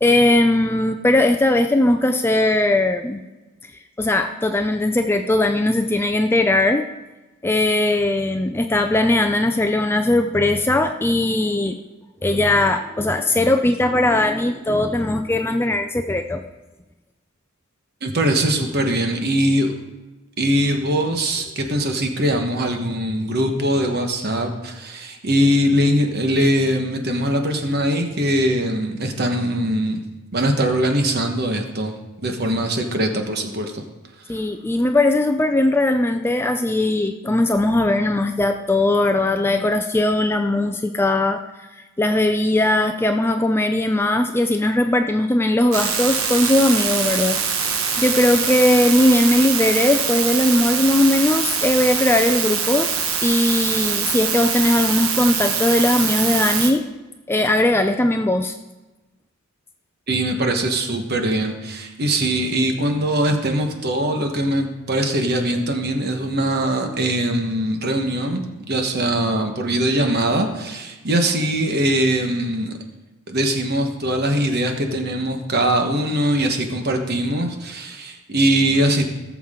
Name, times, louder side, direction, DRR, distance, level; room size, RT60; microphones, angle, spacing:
voice 1, 0.0-3.2 4.0-6.8 7.4-11.8 12.2-16.4 34.3-41.4 41.7-52.9 53.2-56.8 57.3-58.5, left 1 dB, 10° left, 5 dB, 0.3 m, -19 dB
voice 2, 18.0-19.7 20.4-30.0 30.3-31.9 32.2-33.8 60.1-72.8 73.3-79.1, right 1 dB, 45° right, 5 dB, 1.2 m, -21 dB
sound 1, 45.7-56.7, right 6 dB, 65° right, 1.2 m, -23 dB
17.5 x 7.2 x 3.7 m, 1.1 s
head